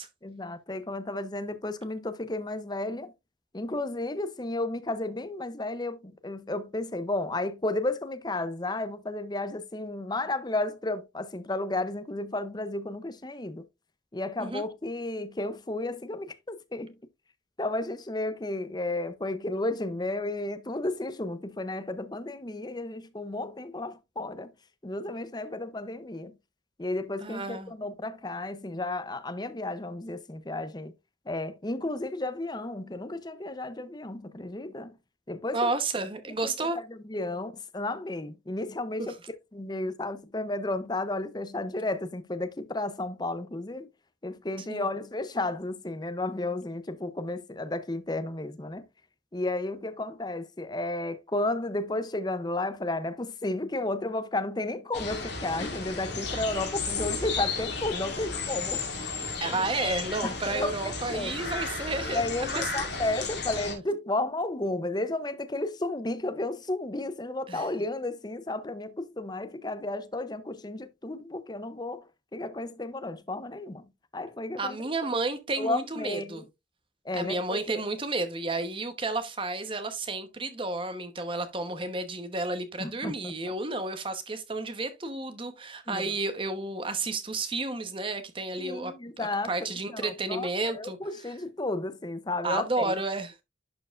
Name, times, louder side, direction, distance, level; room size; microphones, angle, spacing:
voice 1, 0.2-3.1 3.5-13.7 14.1-17.0 17.6-24.5 24.8-26.4 26.8-30.9 31.3-35.0 35.3-35.7 36.4-39.1 39.5-43.9 44.2-48.9 49.3-59.7 60.2-60.7 61.1-61.4 62.0-74.8 75.6-76.4 77.0-77.8 82.8-83.3 85.9-86.1 88.6-92.9, left 2 dB, 20° left, 0.6 m, -33 dB
voice 2, 27.2-27.7 35.5-36.8 39.0-39.1 44.7-44.8 59.4-62.6 67.5-67.6 74.6-76.4 77.1-91.0 92.4-93.3, right 2 dB, 25° right, 1.0 m, -31 dB
sound 1, 54.9-63.8, left 4 dB, 60° left, 2.5 m, -33 dB
11.0 x 4.6 x 2.5 m
head